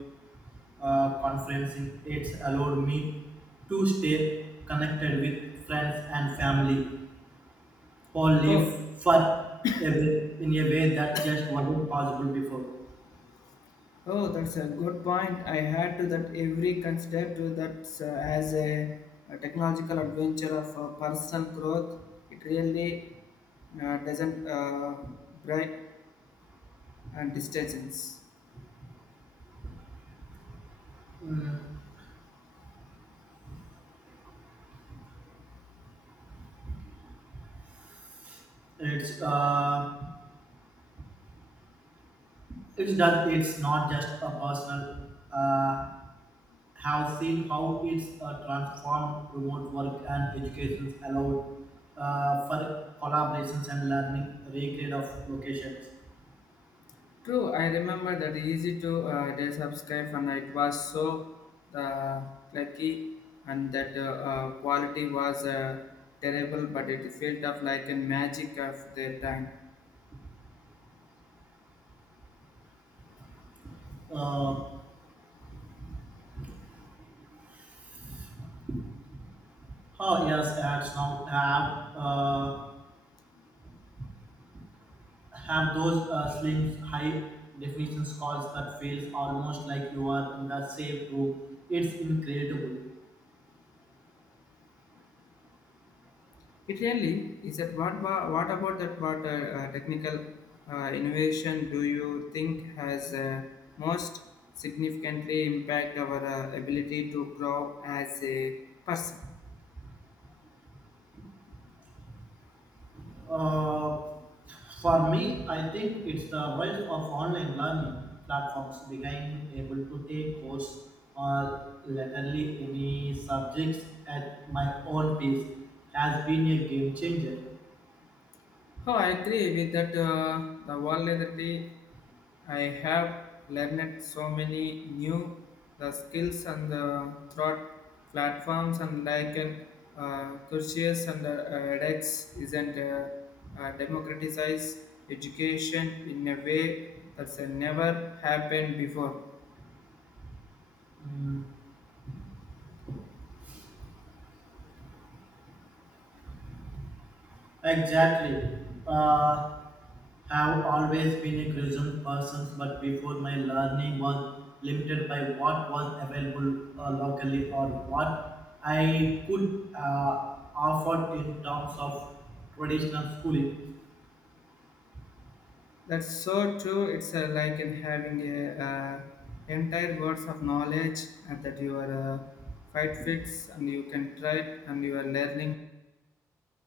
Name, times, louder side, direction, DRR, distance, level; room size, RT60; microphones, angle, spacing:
voice 1, 0.8-3.0 3.7-4.3 4.7-5.3 5.7-6.8 8.1-8.6 9.0-9.3 9.8-10.1 10.4-12.6 31.2-31.6 38.3-38.4 38.8-39.8 42.8-44.8 45.3-45.8 46.8-51.3 52.0-52.7 53.0-55.7 74.1-74.6 76.4-76.5 78.1-78.2 80.0-81.7 81.9-82.5 85.3-87.2 87.5-91.3 91.7-92.7 113.3-114.0 114.5-118.0 118.3-120.7 121.2-121.5 121.8-123.7 124.1-125.4 125.9-127.3 151.0-151.4 157.6-158.6 158.9-159.4 160.3-164.2 164.6-168.1 168.6-169.5 169.7-170.2 170.5-171.9 172.6-173.5, right 2 dB, 20° right, -3 dB, 3.4 m, -29 dB
voice 2, 14.1-19.0 19.3-21.9 22.3-23.0 23.7-25.0 25.4-25.8 27.1-28.2 57.2-61.3 61.7-63.0 63.5-65.8 66.2-69.5 96.7-100.3 100.7-103.5 103.8-104.1 104.6-108.5 108.9-109.1 128.9-131.6 132.5-133.2 133.5-135.3 135.8-137.7 138.1-139.6 140.0-143.1 143.5-144.7 145.1-146.8 147.2-149.2 175.9-179.0 179.5-182.3 182.7-185.5, left 7 dB, 75° left, 10 dB, 0.9 m, -31 dB
13.5 x 9.2 x 5.7 m, 1.0 s
cardioid pair, 130°, 7 cm